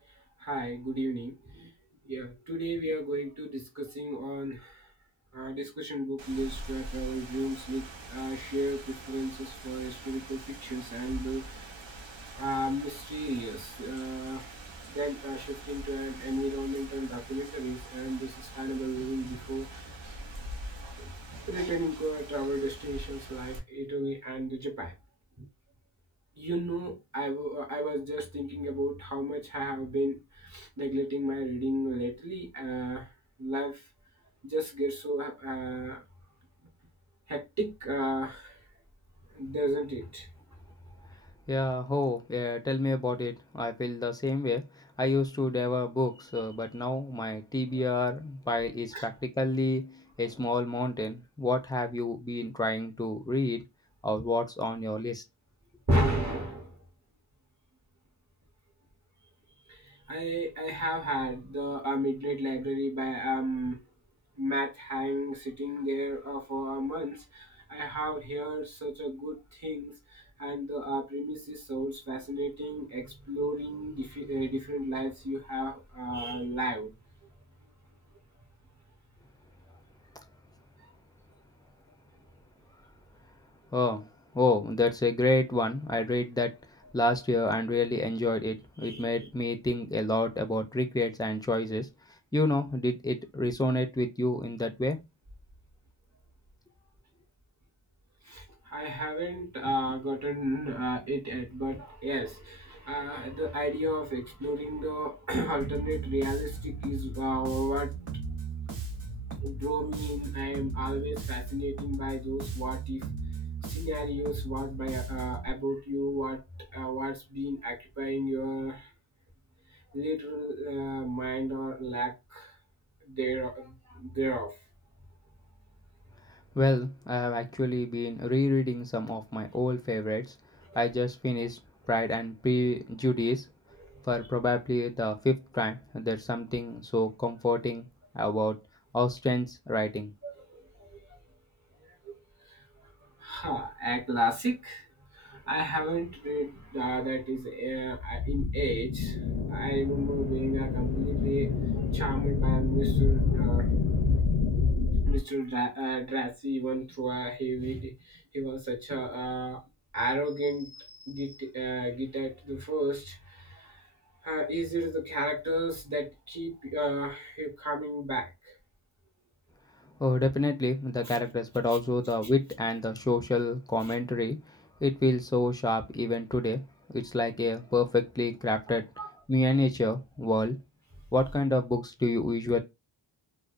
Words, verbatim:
Hi, good evening. Yeah, today we are going to discussing on uh, discussion book list of our dreams with uh, shared preferences for historical fictions and the uh, mysterious. Uh, then uh, shifting to an environmental documentaries and the sustainable living before returning to our travel destinations like Italy and Japan. You know, I, w- I was just thinking about how much I have been neglecting my reading lately. Uh, life just gets so uh, hectic, uh, doesn't it? Yeah, oh, yeah, tell me about it. I feel the same way. I used to devour books, uh, but now my T B R pile is practically a small mountain. What have you been trying to read, or what's on your list? I I have had the uh, Midnight Library by um Matt Hang sitting there uh, for uh, months. I have heard such a good things, and the uh, premises sounds fascinating. Exploring dif- uh, different lives you have uh, lived. Oh, oh, that's a great one. I read that last year and really enjoyed it. It made me think a lot about regrets and choices. You know, did it resonate with you in that way? I haven't uh, gotten uh, it yet, but yes, uh, the idea of exploring the alternate realistic is uh, what drew me in. I am always fascinated by those what if scenarios. What by uh, about you? What uh, what's been occupying your literal uh, mind or lack there thereof? Well, I have actually been rereading some of my old favorites. I just finished Pride and Prejudice for probably the fifth time. There's something so comforting about Austen's writing. Ha, a classic. I haven't read uh, that is uh, in age. I remember being uh, completely charmed by mister Uh, mister Dra- uh, Drassy even through a heavy. He was such a uh, arrogant git uh, git at the first. Uh, is it the characters that keep uh, you coming back? Oh, definitely the characters, but also the wit and the social commentary. It feels so sharp even today. It's like a perfectly crafted miniature world. What kind of books do you usually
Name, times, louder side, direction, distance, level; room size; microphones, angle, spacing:
voice 1, 0.4-1.7 2.0-4.8 5.3-11.7 12.4-14.5 14.9-19.8 21.0-21.1 21.5-24.9 25.4-25.5 26.4-33.1 33.4-33.8 34.4-36.0 37.3-38.6 39.3-40.3 41.9-42.0 48.9-49.0 55.9-56.7 59.7-63.8 64.4-76.9 88.8-89.0 98.3-107.9 109.4-113.0 113.7-116.4 116.7-118.9 119.9-122.5 123.1-124.5 140.2-140.9 142.0-142.1 142.5-142.6 143.2-144.9 145.1-149.2 149.5-151.5 151.9-153.7 155.1-159.6 159.9-163.8 164.2-168.5 171.0-171.2 179.0-179.1, right 1 dB, 35° right, 0.8 m, -33 dB
Rain, 6.2-23.6, right 1 dB, 65° right, 0.7 m, -44 dB
voice 2, 41.5-44.6 45.0-53.6 54.0-55.2 83.7-84.1 84.3-86.6 86.9-91.9 92.3-95.0 126.6-130.3 130.8-131.6 131.9-133.5 134.1-137.9 138.1-138.6 138.9-140.1 170.0-174.4 174.8-176.6 176.9-178.8 179.3-180.6 181.1-182.6, left 2 dB, 10° left, 0.3 m, -28 dB
Bass guitar, 105.6-115.5, right 4 dB, 90° right, 0.8 m, -37 dB
sound 1, 147.9-155.2, left 4 dB, 85° left, 0.6 m, -27 dB
2.4 x 2.1 x 2.4 m
wide cardioid pair, 60°, 49 cm